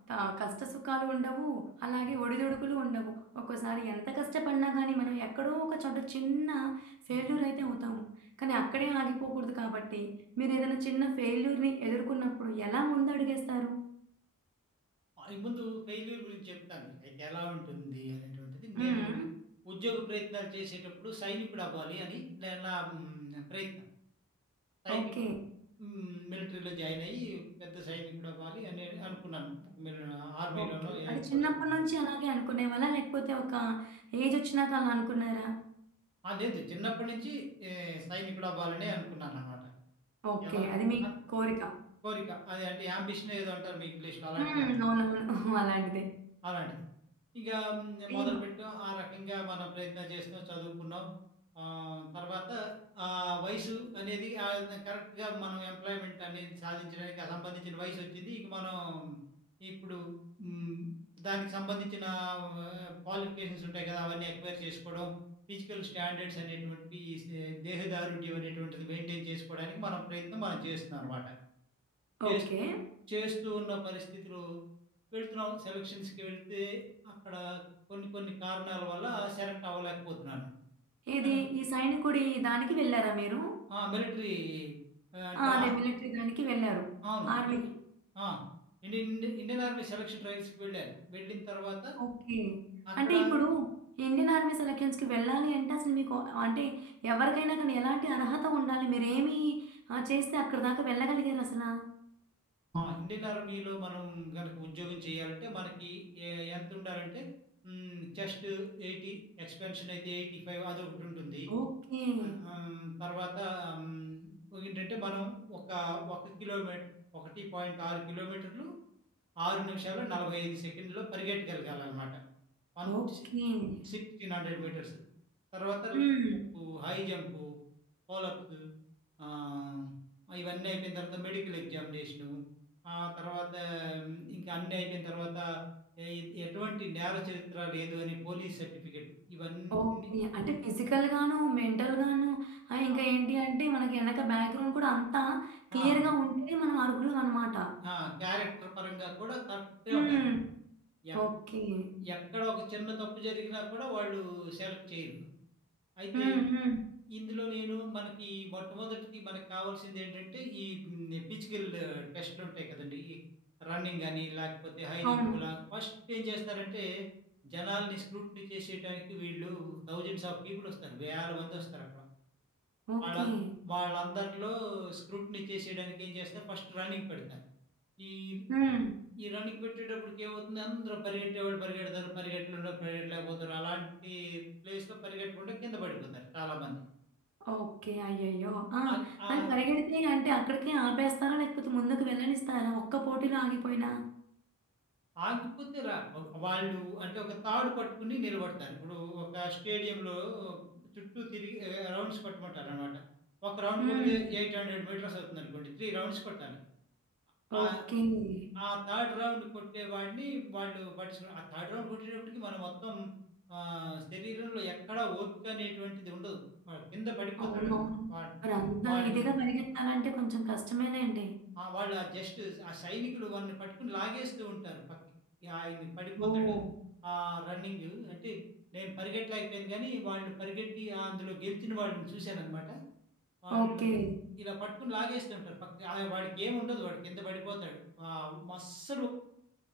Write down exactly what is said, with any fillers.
ఆహ్, కష్ట సుఖాలు ఉండవు. అలాగే ఒడిదుడుకులు ఉండవు. ఒక్కోసారి ఎంత కష్టపడినా గానీ మనం ఎక్కడో ఒక చోట చిన్న ఫెయిల్యూర్ అయితే అవుతాము. కానీ అక్కడే ఆగిపోకూడదు కాబట్టి మీరేదైనా చిన్న ఫెయిల్యూర్‌ని ఎదుర్కొన్నప్పుడు ఎలా ముందడుగేస్తారు? ఆహ్, ముందు ఫెయిల్యూర్ గురించి చెప్తాను మీకైతే ఎలా ఉంటుంది అనేటువంటిది. నేను హ్మ్. ఉద్యోగ ప్రయత్నాలు చేసేటప్పుడు సైనికుడవ్వాలి అని నే నా హ్మ్, ప్రయత్నం. ఓకే. సైనికుడు హ్మ్. మిలిటరీలో జాయిన్ అయ్యి పెద్ద సైనికుడవ్వాలి అని అనుకున్నాను. మీరు ఓకే. ఆర్మీలోనో, ఎయిర్ అంటే ఫోర్స్‌లో. చిన్నప్పటి నుంచి అలాగే అనుకునేవాళ్ళా? లేకపోతే ఒక ఏజొచ్చినాక అలా అనుకున్నారా? ఆ! లేదు, చిన్నప్పటి నుంచి ఏ సైనికుడవ్వాలనే అనుకున్నాననమాట. ఓకే. ఎలా అది మీ అన్ కోరిక. కోరిక. అది అంటే యాంబిషన్ ఏదో అంటారు మీ ఇంగ్లీష్‌లో అలాంటిదే. హ్మ్. అవునవును. అలాంటిదే. అలాంటిది. ఇక హ్మ్. సేమ్. మొదలుపెట్టాం. ఆ రకంగా మనం ప్రయత్నం చేస్తున్నాం, చదువుకున్నాం. ఆహ్, తర్వాత ఆహ్, వయసు అనేది ఆహ్, కరెక్ట్‌గా మనం ఎంప్లాయ్‌మెంట్ అనేది సాధించడానికి ఆ సంబంధించిన వయసొచ్చింది. ఇక మనం ఇప్పుడు హ్మ్. దానికి సంబంధించిన ఆహ్, క్వాలిఫికేషన్స్ ఉంటాయి కదా! అవన్నీ ఎక్వైర్ చేసుకోవడం, ఫిజికల్ స్టాండర్డ్స్ అనేటువంటివి సే దేహదారుఢ్యం అనేటువంటిది మెయింటైన్ చేసుకోవడానికి మనం ప్రయత్నం మనం చేస్తున్నాం అనమాట. చేస్ ఓకే. చేస్తూ ఉన్న పరిస్థితిలో వెళ్తున్నాం. సెలక్షన్స్‌కి వెళ్తే అక్కడ కొన్ని కొన్ని కారణాల వల్ల సెలెక్ట్ అవ్వలేకపోతున్నాను. ఏది ఆహ్, ఈ సైనికుడి దానికి వెళ్లారా మీరు? ఆ! మిలిటరీ ఆహ్, ఆ! అంటే అదే ఆహ్, మిలిటరీ దానికి వెళ్లారు. అవును. ఇ ఆర్మీకి. ఆ! ఇండియన్ ఇండియన్ ఆర్మీ సెలక్షన్ ట్రయల్స్‌కి వెళ్ళాను. వెళ్ళిన తర్వాత ఓకే. అంటే అక్కడ ఇప్పుడు ఇండియన్ ఆర్మీ సెలక్షన్స్‌కి వెళ్ళాలి అంటే అసలు మీకు అంటే ఎవరికైనా కానీ ఎలాంటి అర్హత ఉండాలి? మీరేమి ఆహ్, చేస్తే అక్కడి దాకా వెళ్ళగలిగారసలా? ఆ! ఇండియన్ ఆర్మీలో మనం గనక ఉద్యోగం చేయాలంటే మనకి ఎ ఎంతుండాలంటే హ్మ్. చెస్ట్ ఎనభై, ఎక్స్‌పాన్షన్ అయితే ఎనభై ఐదు అదొకటుంటుంది. ఓకే. ఆ! ఆహ్, తర్వాత హ్మ్, ఏంటంటే మనం ఒక, ఒక కిలోమీటర్ ఒకటి పాయింట్ ఆరు కిలోమీటర్లు ఆరు నిమిషాల నలభై ఐదు సెకండ్‌లో పరిగెట్టగలగాలనమాట. C okay. పదిహేను వందల మీటర్స్. తర్వాత హ్మ్. Jump, high jump, pull ups, ఆహ్, ఇవన్నీ అయిపోయిన తర్వాత మెడికల్ ఎగ్జామినేషను. ఆ తర్వాత హ్మ్, ఇంకా అన్నీ అయిపోయిన తర్వాత ఎ ఎటువంటి నేర చరిత్ర లేదు అని పోలీస్ సర్టిఫికేట్ ఇవన్నీ. ఓకే. అంటే ఫిజికల్‌గాను, మెంటల్‌గాను ఆహ్, ఆ! ఇంకా ఏంటి అంటే మనకి ఎనక బ్యాక్‌గ్రౌండ్ కూడా అంతా ఆ! క్లియర్‌గా ఉంటేనే మనం అర్హులం అన్నమాట. ఆ! క్యారెక్టర్ పరంగా కూడా కరెక్ట్‌గా ఉండాలి. హ్మ్. ఎక్ ఓకే. ఎక్కడ ఒక చిన్న తప్పు జరిగినా కూడా వాళ్ళు సెలెక్ట్ చేయరు. అయితే హ్మ్. హ్మ్. ఇందులో నేను మనకి మొట్టమొదటిది మనకు కావాల్సిందేంటంటే ఈ హ్మ్, ఫిజికల్ టెస్ట్‌లుంటాయి కదండీ! ఈ రన్నింగ్ అని, లేకపోతే హై అవును. జంప్‌లా ఫస్ట్ ఏం చేస్తారంటే, జనాల్ని స్క్రూటినీ చేసేయటానికి వీళ్ళు థౌసండ్స్ ఆఫ్ పీపుల్ వస్తారు. వేల మందొస్తారక్కడ. వాళ్ళ ఓకే. వాళ్ళందరిలో స్క్రూటినీ చేసేయడానికి ఏం చేస్తారు, ఫస్ట్ రన్నింగ్ పెడతారు. ఈ హ్మ్. ఈ రన్నింగ్ పెట్టేటప్పటికి ఏమవుతుంది, అందరూ పరిగెట్టేవాళ్ళు పరిగెడతారు, పరిగెట్టలేనోళ్ళు పరిగెట్టలేకపోతారు. అలాంటి ప్లేస్‌లో పరిగెట్టకుండా కింద పడిపోతారు చాలామంది. ఓకే. అయ్యయ్యో! ఆ! అల్ ఆ! మరి పరిగెడితే అంటే అక్కడికే ఆపేస్తారా? లేకపోతే ముందుకు వెళ్ళనిస్తారా? ఒక్క పోటీలో ఆగిపోయినా? ఆగిపోతే రా వ వాళ్ళు అంటే ఒక తాడు పట్టుకొని నిలబడతారు. ఇప్పుడు ఒక స్టేడియంలో చుట్టూ తిరిగి ఆహ్, రౌండ్స్ కొట్టమంటారనమాట. ఒక రౌండ్ కొడితే హ్మ్. ఎనిమిది వందల మీటర్స్ అవుతుందనుకోండి. మూడు రౌండ్స్ కొట్టాలి. ఆ ఓకే. ఆ థర్డ్ రౌండ్ కొట్టేవాడిని వాళ్ళు పట్టించుకున్నారు. ఆ థర్డ్ రౌండ్ కొట్టేటప్పటికి మనం మొత్తం ఆహ్, శరీరంలో ఎక్కడా ఓపిక అనేటువంటిది ఉండదు. ఆహ్, కింద పడిపోతాడు. అవునవును. వాడు మరంత వాడు ఇదిగా పరిగెత్తాలంటే కొంచెం కష్టమేలెండి. ఆ! వాళ్ళు ఆ జస్ట్ ఆ సైనికులు వాడిని పట్టుకొని లాగేస్తూ ఉంటారు పక్కకి. ఆయన పడిపోతాడు. ఓహ్! ఆహ్, రన్నింగు అంటే నేను పరిగెట్టలేకపోయాను గానీ, వాళ్ళు పరిగెట్టి ఆహ్, అందులో గెలిచిన వాళ్ళని చూశాననమాట. వాళ్ళు ఓకే. ఇలా పట్టుకొని లాగేస్తూ ఉంటారు పక్కకి. ఆహ్, వాడికేముండదు. వాడు కింద పడిపోతాడు. ఆహ్, అస్సలు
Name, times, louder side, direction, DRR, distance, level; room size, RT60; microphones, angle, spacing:
voice 1, 0.1-8.0 8.4-10.1 10.4-13.8 18.8-19.3 24.9-25.3 30.5-35.5 40.2-41.1 41.3-41.7 44.4-46.1 48.1-48.4 72.2-72.8 81.1-83.6 85.4-86.9 87.3-87.6 92.0-92.6 93.0-93.7 94.0-101.8 111.5-112.4 122.8-123.8 125.9-126.4 139.7-147.7 149.9-150.4 151.1-151.9 156.1-156.8 165.0-165.4 172.9-173.5 178.5-178.9 187.4-189.0 189.3-194.0 203.8-204.2 207.5-208.4 217.4-218.1 218.4-221.4 226.2-226.7 233.5-234.1, right 4 dB, 85° right, 3 dB, 0.4 m, -32 dB
voice 2, 15.2-19.2 19.6-23.7 24.8-25.1 25.8-31.7 36.2-39.7 40.4-40.7 41.0-41.1 42.0-44.7 46.4-46.8 47.3-51.1 51.6-59.2 59.6-60.1 60.4-60.9 61.2-65.1 65.5-71.2 72.2-72.4 73.1-74.6 75.1-77.6 77.9-80.5 81.2-81.4 83.7-84.8 85.1-85.7 87.0-87.7 88.1-88.4 88.8-92.0 92.9-93.3 102.7-107.3 107.6-111.5 112.2-116.8 117.1-118.7 119.4-122.1 122.8-123.3 123.8-124.9 125.5-126.0 126.5-127.6 128.1-128.7 129.2-129.9 130.3-132.4 132.8-135.6 136.0-139.0 139.3-140.1 142.9-143.0 145.7-146.0 147.8-150.2 151.0-151.2 152.0-155.3 156.0-156.4 157.1-163.2 163.6-167.1 167.4-172.0 173.0-173.3 173.6-177.4 178.0-178.4 179.2-186.8 188.8-189.5 195.2-200.6 200.9-203.0 203.4-206.6 207.5-207.8 208.5-213.1 213.5-216.4 216.7-218.3 218.8-219.4 221.6-224.8 225.4-226.6 227.0-228.4 228.7-232.8 233.4-233.9 234.4-239.1, equal, 25° right, -1 dB, 0.6 m, -39 dB
3.5 x 2.2 x 2.5 m, 0.69 s
head